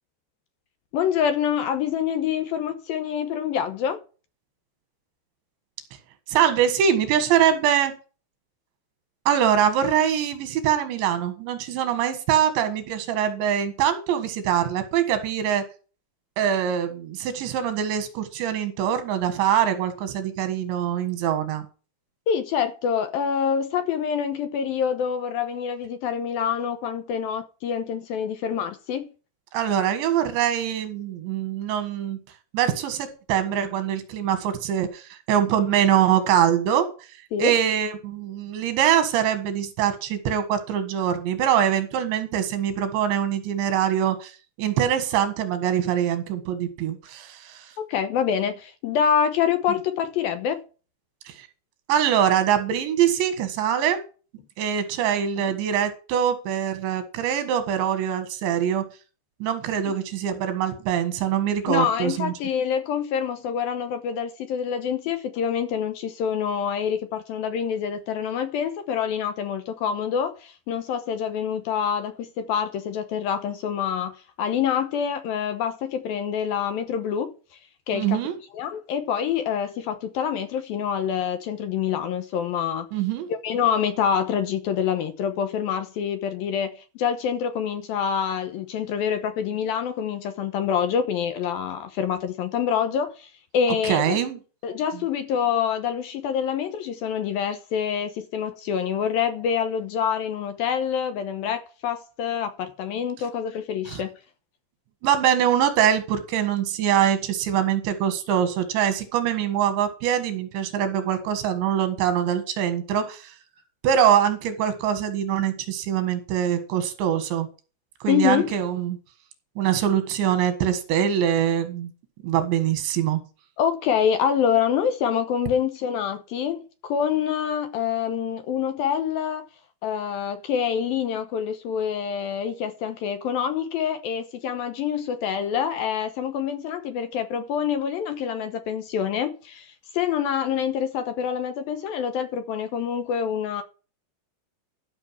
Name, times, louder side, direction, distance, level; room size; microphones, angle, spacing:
voice 1, 0.9-4.0 22.3-29.1 37.3-37.5 47.8-50.6 61.7-77.3 77.9-78.2 78.5-82.9 83.3-94.2 94.6-104.1 118.1-118.4 123.6-129.4 129.8-143.6, left 8 dB, 75° left, 2.4 m, -26 dB
voice 2, 6.3-7.9 9.3-15.6 16.4-21.7 29.5-32.2 32.5-47.7 51.3-51.5 51.9-54.0 54.6-58.8 59.4-62.3 77.9-78.4 82.9-83.3 93.7-94.4 103.2-103.3 103.9-104.0 105.0-113.4 113.8-117.5 118.0-119.0 119.6-121.9 122.2-123.2, right 9 dB, 90° right, 3.9 m, -23 dB
13.0 x 6.3 x 5.8 m
omnidirectional pair, 5.0 m